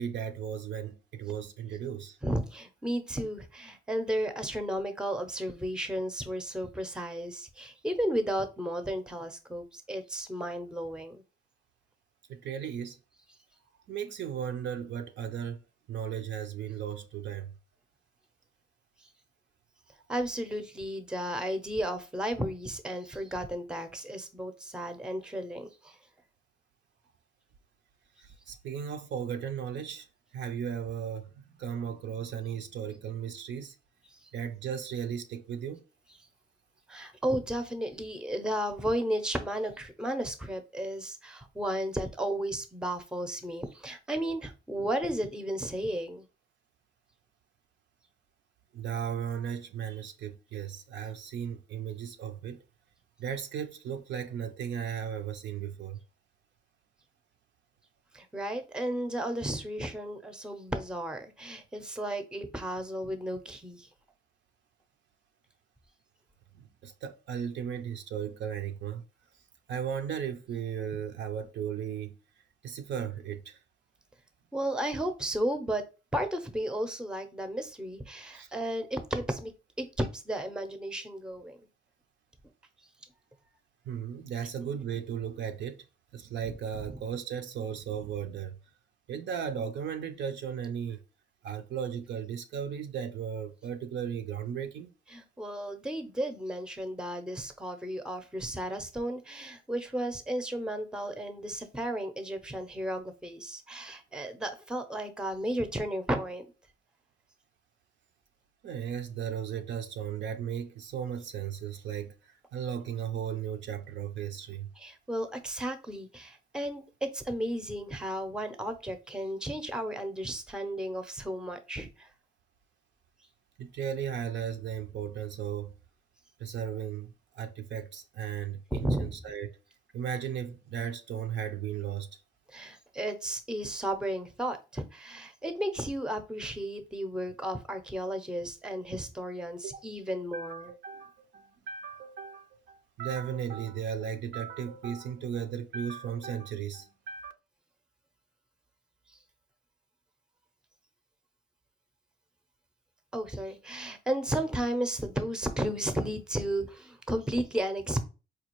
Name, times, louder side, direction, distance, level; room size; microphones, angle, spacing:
voice 1, 0.0-2.2 12.3-13.0 13.9-17.5 28.2-30.1 30.3-33.8 34.3-35.8 48.7-52.6 53.2-56.0 66.5-69.0 69.3-69.4 69.7-72.2 72.6-73.6 78.3-78.5 83.8-85.8 86.1-88.6 89.1-91.0 91.4-94.9 108.6-114.7 123.6-125.7 126.4-129.6 129.9-132.1 139.6-139.8 140.3-147.3, right 8 dB, 65° right, 0.4 m, -36 dB
voice 2, 2.2-11.2 20.1-26.0 34.1-34.2 36.9-46.2 58.1-63.9 74.5-75.8 76.1-79.5 79.8-81.6 95.1-106.5 114.8-122.1 128.7-129.1 132.5-140.7 153.1-158.0, right 1 dB, 5° right, 0.5 m, -33 dB
4.2 x 2.3 x 2.9 m
cardioid pair, 90°, 20 cm